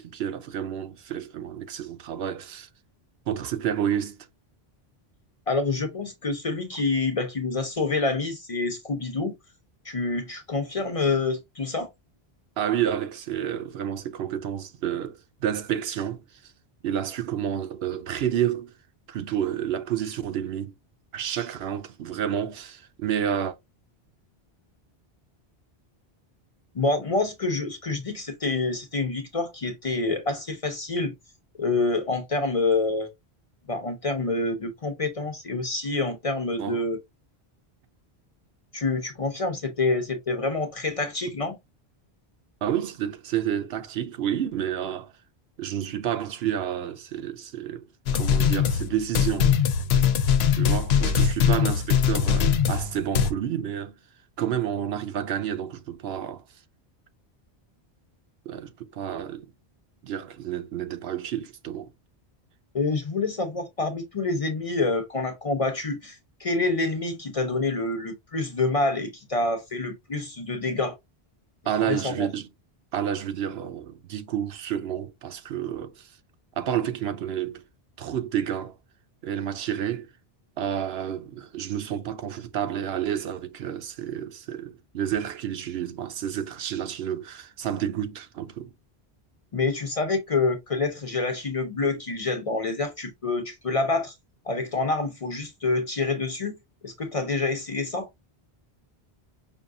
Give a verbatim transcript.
Et puis elle a vraiment fait vraiment un excellent travail contre ces terroristes. Alors, je pense que celui qui, bah, qui nous a sauvé la mise, c'est Scooby-Doo. Tu, tu confirmes euh, tout ça? Ah oui, avec ses, vraiment ses compétences de- d'inspection, il a su comment euh, prédire plutôt euh, la position d'ennemi à chaque round, vraiment. Mais euh, Moi, moi ce que je, ce que je dis que c'était, c'était une victoire qui était assez facile euh, en termes, euh, bah, en termes de compétences et aussi en termes bon, de... Tu, tu confirmes, c'était, c'était vraiment très tactique, non? ah oui, c'était c'était tactique, oui, mais euh, je ne suis pas habitué à ces, ces- comment dire, ces décisions. Tu vois, parce que je suis pas un inspecteur euh, assez bon que lui, mais euh, quand même on arrive à gagner, donc je peux pas, euh, je peux pas dire qu'il n'est- n'était pas utile justement. Et je voulais savoir, parmi tous les ennemis euh, qu'on a combattus, quel est l'ennemi qui t'a donné le, le plus de mal et qui t'a fait le plus de dégâts? Je Ah là, voulais je vais, savoir. ah là, je vais dire euh, Guico sûrement parce que euh, à part le fait qu'il m'a donné trop de dégâts et elle m'a tiré, euh, je me sens pas confortable et à l'aise avec euh, ces, ces- les êtres qu'il utilise, bah, ces êtres gélatineux. Ça me dégoûte un peu. Mais tu savais que, que l'être gélatineux bleu qu'il jette dans les airs, tu peux, tu peux l'abattre avec ton arme, faut juste euh, tirer dessus. Est-ce que tu as déjà essayé ça?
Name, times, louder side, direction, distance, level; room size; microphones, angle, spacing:
voice 1, 0.0-2.7 3.3-4.2 12.6-16.5 16.8-18.7 19.1-20.7 21.1-23.6 36.6-36.8 42.6-45.1 45.6-47.9 48.1-49.5 50.6-53.9 54.4-56.4 58.5-59.5 60.0-61.9 71.7-72.5 72.9-76.1 76.6-77.6 78.0-78.8 79.2-80.1 80.6-88.7, right 9 dB, 75° right, 0.8 m, -30 dB
voice 2, 5.5-9.3 9.8-11.9 26.7-31.2 31.6-33.1 33.7-37.0 38.7-41.6 62.7-71.0 71.8-72.3 89.5-94.1 94.5-96.6 96.8-98.1, left 3 dB, 40° left, 0.6 m, -27 dB
sound 1, 48.1-53.3, left 7 dB, 75° left, 0.8 m, -22 dB
5.2 x 2.4 x 2.5 m
omnidirectional pair, 1.1 m